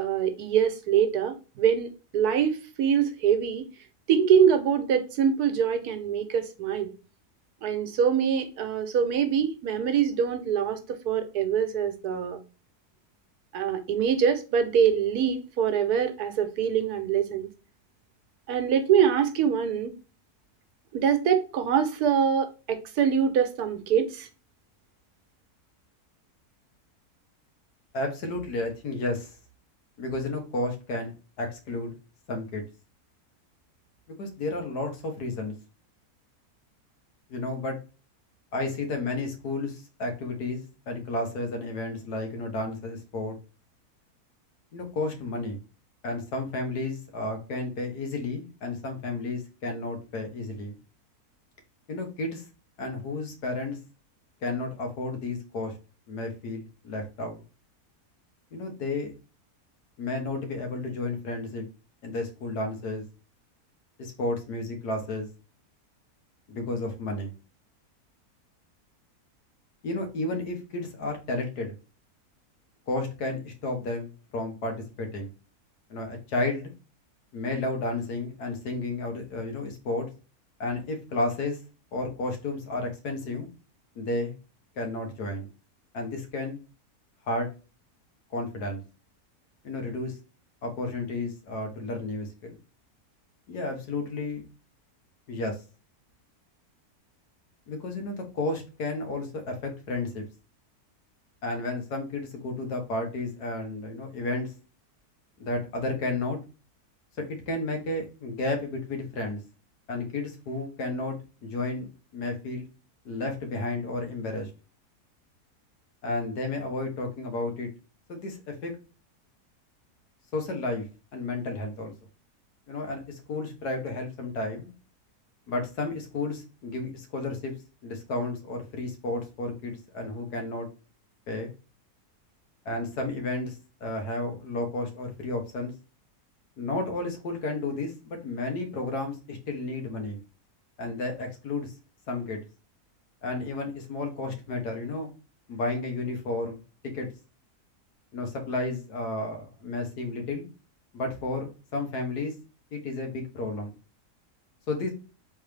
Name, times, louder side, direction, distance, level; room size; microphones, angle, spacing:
voice 1, 0.0-3.7 4.1-6.9 7.6-12.4 13.5-17.5 18.5-19.9 20.9-24.3, right 8 dB, 80° right, 1.2 m, -24 dB
voice 2, 27.9-29.3 30.0-31.1 31.4-32.0 32.3-32.6 34.1-35.5 37.3-37.8 38.5-43.4 44.7-45.6 46.0-50.8 51.9-52.4 52.8-53.8 54.4-55.7 56.1-57.4 58.5-59.1 60.0-61.7 62.0-63.0 64.0-65.3 66.5-67.3 69.8-71.8 72.9-75.3 75.9-76.7 77.3-80.1 80.6-81.6 81.9-83.5 84.0-84.3 84.8-85.5 85.9-86.6 87.3-87.5 88.3-88.8 89.6-90.2 90.6-92.6 93.5-94.4 95.3-95.6 97.7-100.2 101.4-104.5 105.4-106.4 107.5-109.4 109.9-111.2 111.4-112.7 113.1-114.5 116.0-117.7 118.1-118.7 120.3-120.9 121.1-121.9 122.7-124.7 125.5-127.5 127.8-130.7 131.3-131.5 132.7-135.7 136.6-140.2 140.8-141.7 142.1-142.4 143.2-145.1 145.5-146.6 146.9-147.1 148.1-150.5 150.9-152.3 152.7-153.7 154.7-154.9, left 2 dB, 85° left, 1.7 m, -32 dB
3.9 x 3.5 x 3.1 m
omnidirectional pair, 1.7 m